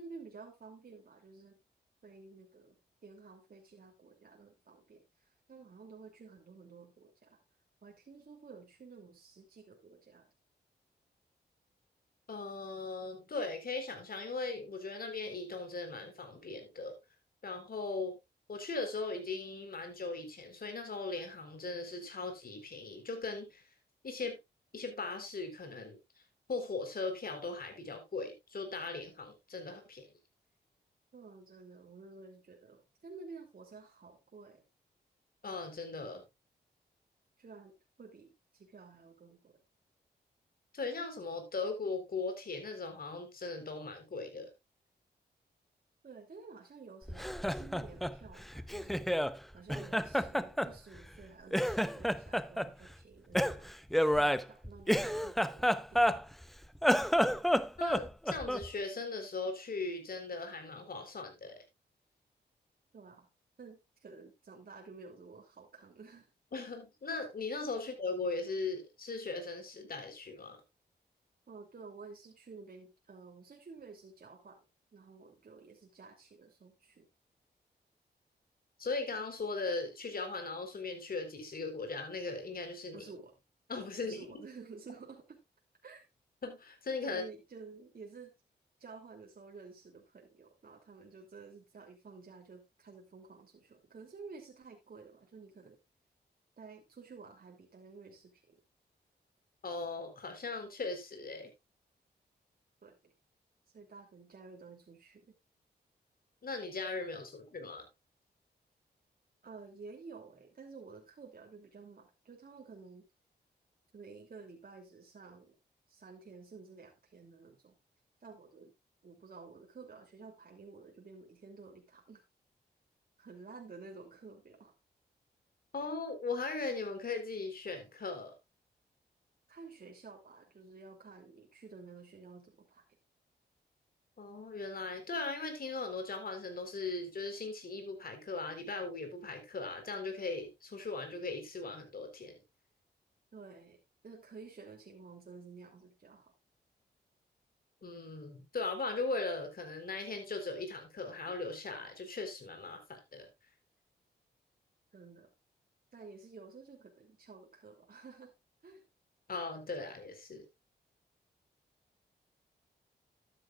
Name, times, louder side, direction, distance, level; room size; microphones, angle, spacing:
voice 1, 0.0-1.6 2.0-2.8 3.0-7.4 7.8-10.3 31.1-34.6 37.4-39.5 46.0-49.1 49.5-53.7 54.2-56.3 62.9-63.3 63.6-66.3 67.7-67.8 71.5-74.6 74.9-77.1 82.9-83.3 84.0-85.4 85.8-86.1 87.0-88.3 88.8-95.8 96.6-98.6 102.8-103.1 103.7-105.3 109.4-113.1 113.9-115.6 115.9-117.8 118.2-118.7 119.0-122.2 123.2-124.7 129.5-132.8 143.3-143.8 144.0-146.3 154.9-155.3 155.9-158.3 158.6-158.8, right 4 dB, 55° right, 2.7 m, -52 dB
voice 2, 12.3-16.9 17.4-18.2 18.5-23.6 24.0-24.4 24.7-26.0 26.5-30.1 35.4-36.2 40.7-44.5 57.8-61.5 66.5-70.6 78.8-83.1 83.7-84.2 86.4-87.2 99.6-101.5 106.4-107.9 125.7-128.4 134.2-142.4 147.8-153.3 159.3-160.4, left 3 dB, 55° left, 3.9 m, -39 dB
Laughter, 47.1-49.4 49.7-51.2 51.5-52.7 53.3-56.4 56.8-58.7, equal, ahead, 0.7 m, -30 dB
12.5 x 10.0 x 2.4 m
cardioid pair, 70°, 18 cm